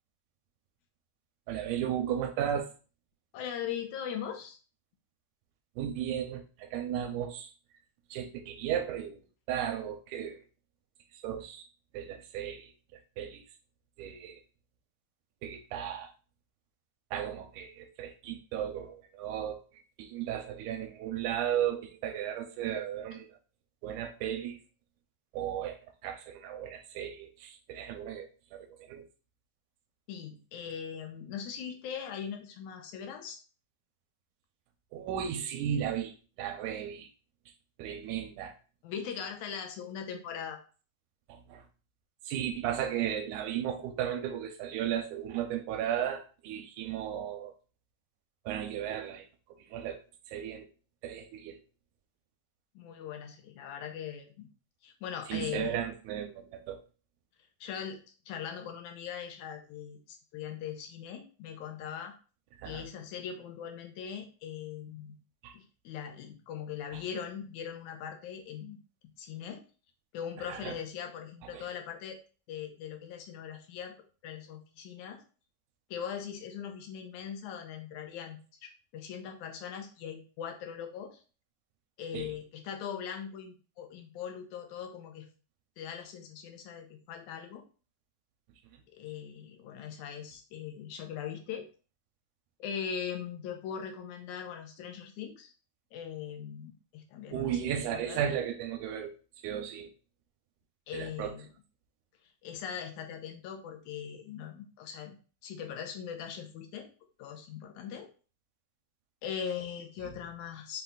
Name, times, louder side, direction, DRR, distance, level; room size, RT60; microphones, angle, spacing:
voice 1, 1.5-2.7 5.8-7.5 8.1-9.2 9.5-10.4 11.1-11.7 11.9-12.7 13.2-13.4 14.0-14.4 15.4-16.1 17.1-19.6 20.0-23.3 23.8-24.6 25.3-29.0 34.9-37.1 37.8-38.5 41.3-41.6 42.3-47.5 48.5-49.3 49.7-50.0 50.3-50.7 51.0-51.6 55.3-56.8 62.6-62.8 65.4-65.6 70.5-70.8 71.5-71.6 82.1-82.3 97.3-99.1 99.4-99.9 100.9-101.3, right 10 dB, 85° right, 7 dB, 2.1 m, -35 dB
voice 2, 3.3-4.6 30.1-33.4 38.8-40.6 52.8-54.5 54.8-55.8 57.6-58.0 58.3-62.1 62.6-65.2 65.5-68.8 69.2-69.6 70.1-72.2 72.5-74.0 74.2-75.2 75.9-81.2 82.0-85.3 85.8-87.6 88.9-91.7 92.6-95.5 95.9-98.3 100.9-101.5 102.4-105.2 105.4-106.9 107.2-108.1 109.2-110.8, left 8 dB, 85° left, 4 dB, 2.1 m, -40 dB
5.6 x 3.9 x 2.4 m, 0.36 s
omnidirectional pair, 3.5 m